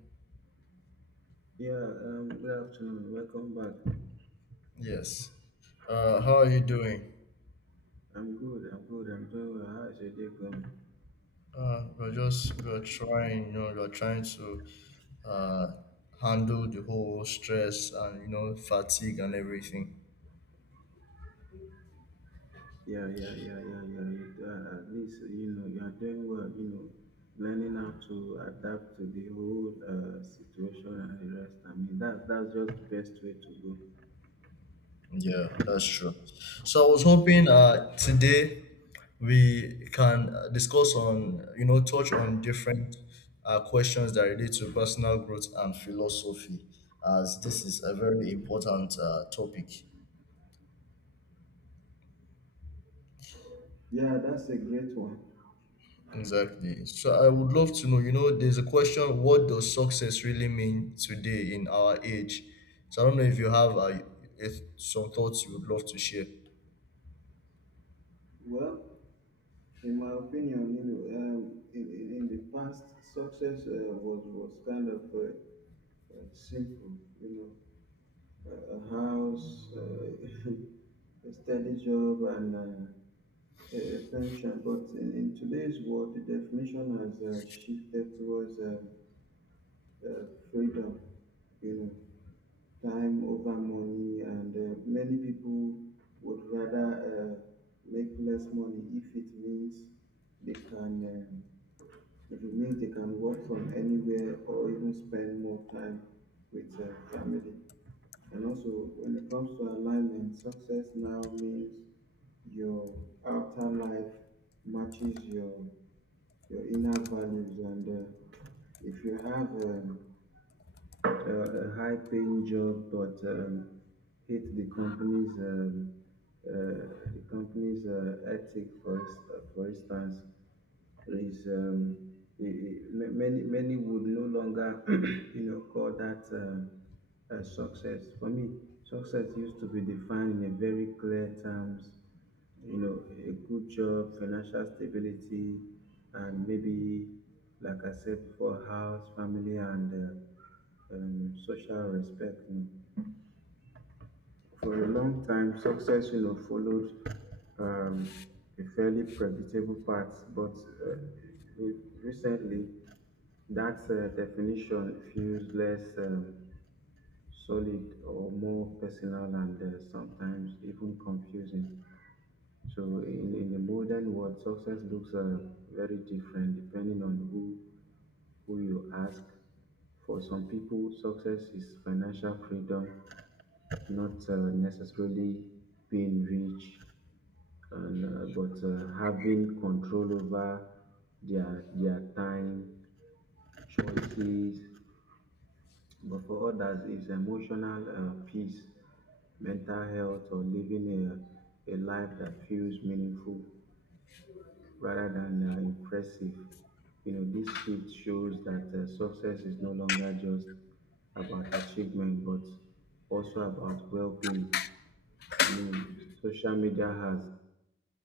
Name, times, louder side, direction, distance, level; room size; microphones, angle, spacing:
voice 1, 1.6-4.0 4.9-5.3 5.8-6.2 8.1-10.7 12.4-13.3 15.3-15.6 19.6-19.7 21.2-21.3 21.7-21.8 22.5-26.9 27.4-33.8 35.4-35.7 36.6-36.7 39.5-39.6 42.1-42.3 46.1-46.2 47.4-47.6 48.0-48.1 49.6-49.7 49.9-50.0 53.3-55.5 56.1-56.4 68.4-68.8 69.8-75.4 76.1-77.5 78.4-80.7 81.2-83.0 83.6-88.9 90.0-91.0 91.6-92.0 92.8-95.8 96.2-97.4 97.8-99.8 100.4-101.4 101.8-102.0 102.3-106.1 106.5-107.6 108.2-111.8 112.4-114.1 114.6-115.7 116.5-120.0 121.0-123.7 124.3-125.9 126.4-130.2 131.0-132.0 132.4-136.7 137.3-138.6 138.9-141.9 142.6-145.7 146.1-147.1 147.6-150.6 150.9-152.7 153.0-153.2 153.7-154.1 154.5-158.2 158.6-163.0 163.5-166.4 167.3-172.1 172.6-177.6 178.5-179.2 180.1-183.3 183.7-185.5 185.9-186.9 187.7-190.7 191.2-192.7 193.0-194.7 195.1-195.2 196.0-203.5 204.8-206.5 207.0-210.5 211.1-212.5 213.1-214.5 215.4-215.8 216.2-217.3, right 2 dB, 70° right, 1.1 m, -35 dB
voice 2, 4.8-5.3 5.9-7.0 11.5-14.6 15.2-15.7 16.2-19.9 21.5-21.7 35.1-38.6 39.2-42.9 43.4-46.6 47.0-49.8 56.1-62.4 62.9-64.1 64.4-66.3 154.6-154.7 204.3-204.8 207.5-207.6 209.9-210.0 211.5-211.7 214.2-214.7 215.3-216.0, left 3 dB, 65° left, 0.9 m, -27 dB
29.5 x 21.0 x 8.3 m
head